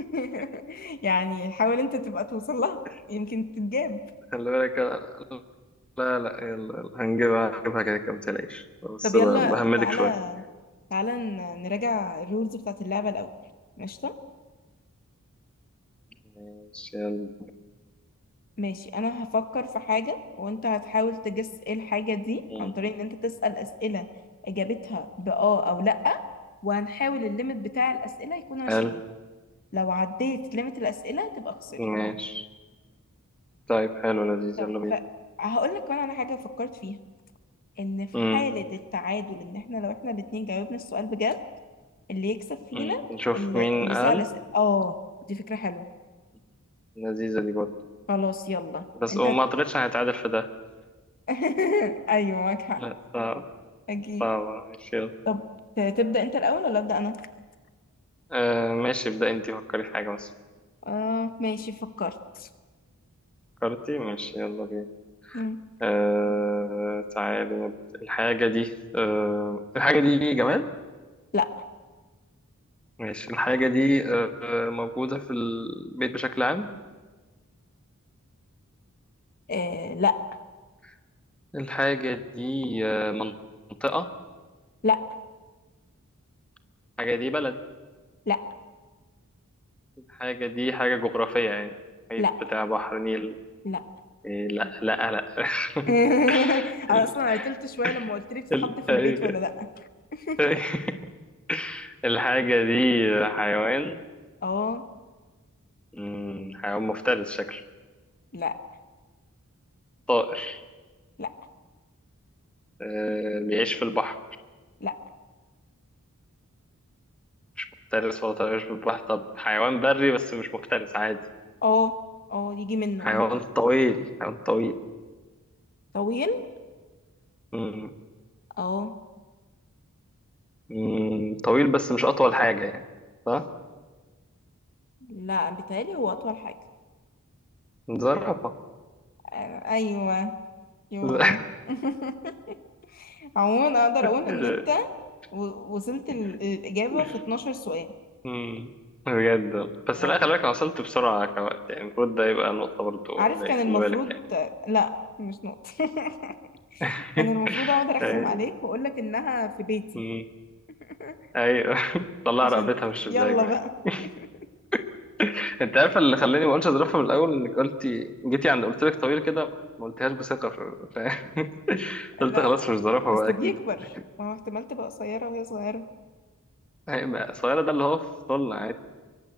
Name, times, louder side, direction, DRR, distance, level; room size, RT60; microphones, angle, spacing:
voice 1, 0.0-2.8 3.1-4.0 9.0-10.4 10.9-13.3 13.8-14.1 18.6-24.1 24.4-26.2 26.6-29.0 29.7-31.8 34.6-35.0 35.4-37.0 37.8-41.4 42.1-43.0 43.3-44.3 44.5-45.0 45.3-45.9 48.1-49.3 51.3-52.8 53.9-54.3 55.3-55.4 55.8-57.2 60.9-62.5 65.3-65.6 71.3-71.5 79.5-80.2 84.8-85.0 88.3-88.4 92.2-92.4 93.6-93.8 95.9-98.5 98.9-99.7 100.1-100.4 104.4-104.8 108.3-108.5 111.2-111.3 114.8-114.9 121.6-122.0 122.3-123.2 125.9-126.4 128.6-128.9 135.1-136.5 139.3-140.4 140.9-141.4 141.7-142.6 142.9-144.9 145.3-147.9 150.0-150.3 153.2-156.3 156.7-156.8 157.2-160.0 161.0-161.2 162.4-162.7 163.1-163.7 172.2-172.6 173.3-173.9 174.2-175.8, left 4 dB, 40° left, 12 dB, 1.0 m, -27 dB
voice 2, 4.3-5.4 6.0-10.1 16.4-17.3 22.5-22.7 28.7-28.9 31.8-32.4 33.7-34.9 38.1-38.4 42.7-44.2 47.0-47.7 49.0-50.5 52.8-53.4 54.2-55.1 58.3-60.3 63.6-64.9 65.3-65.4 65.8-67.7 68.0-70.7 73.0-76.7 81.5-83.3 83.8-84.1 87.0-87.6 90.2-91.7 92.1-92.2 92.5-93.4 94.2-95.9 96.3-96.6 96.9-97.0 97.3-97.5 97.8-98.0 98.5-99.3 100.4-101.0 101.5-104.0 105.9-107.6 110.1-110.6 112.8-114.2 117.6-117.7 117.9-121.2 123.0-124.7 127.5-127.9 130.7-132.8 133.3-133.4 137.9-138.5 141.0-141.4 144.3-144.6 146.9-147.0 148.2-148.7 149.1-154.0 156.8-158.4 159.9-160.2 161.3-163.5 163.8-164.0 164.7-164.8 165.2-169.5 169.8-173.5 176.9-178.7, left 1 dB, 5° left, 8 dB, 1.2 m, -26 dB
24.0 x 23.0 x 8.0 m, 1.3 s
head